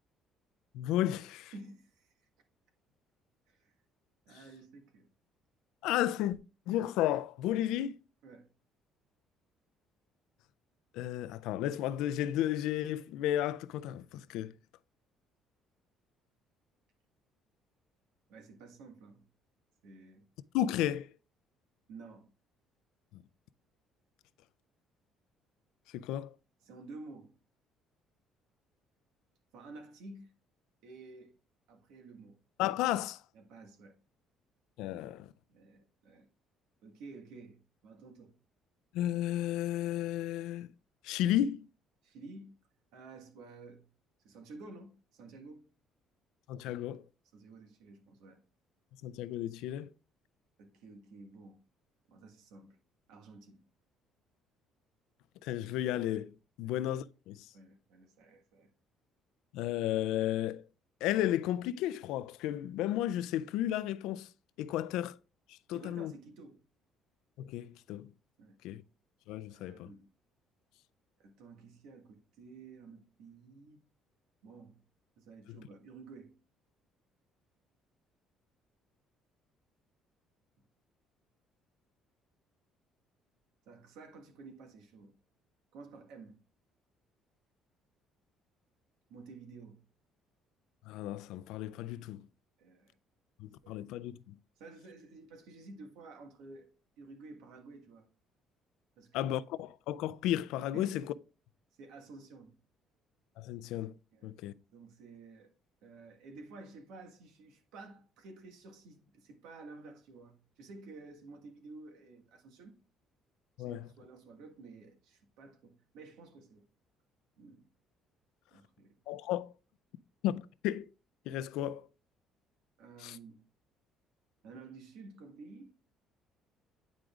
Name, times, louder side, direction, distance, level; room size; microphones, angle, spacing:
voice 1, 0.7-1.5 5.8-6.4 6.7-8.0 10.9-14.5 20.5-21.1 23.1-23.2 25.9-26.3 32.6-33.2 34.8-35.3 38.9-40.7 41.0-41.6 46.5-47.0 49.0-49.9 55.4-57.5 59.5-60.6 61.0-64.3 64.6-65.2 65.5-66.1 67.4-68.1 68.6-68.8 69.3-69.9 90.9-92.3 93.4-94.4 99.1-101.1 103.4-103.9 104.2-104.5 113.6-113.9 119.1-119.5 120.2-120.9 121.3-121.9 123.0-123.2, left 12 dB, 85° left, 0.4 m, -33 dB
voice 2, 1.5-2.1 3.5-3.7 4.3-5.1 8.2-8.5 18.3-19.2 19.8-20.3 21.9-22.3 26.6-27.3 29.5-30.3 30.8-31.3 31.7-32.4 33.3-34.0 35.5-36.3 36.8-38.3 42.0-42.5 42.9-43.9 44.2-45.7 47.3-48.4 50.6-51.6 52.1-52.8 53.1-53.7 56.6-56.8 57.5-58.7 65.7-66.6 68.4-68.6 69.5-70.1 71.2-73.8 74.4-74.8 75.2-76.3 83.7-85.2 85.7-86.4 89.1-89.8 92.6-93.0 93.6-93.9 94.6-98.1 99.0-99.3 100.7-101.0 101.8-102.6 104.1-104.3 104.7-105.5 105.8-112.7 113.6-116.7 117.4-117.6 118.5-119.0 122.8-123.4 124.4-125.7, right 3 dB, 85° right, 1.6 m, -52 dB
9.4 x 4.9 x 2.4 m
cardioid pair, 145°, 0 cm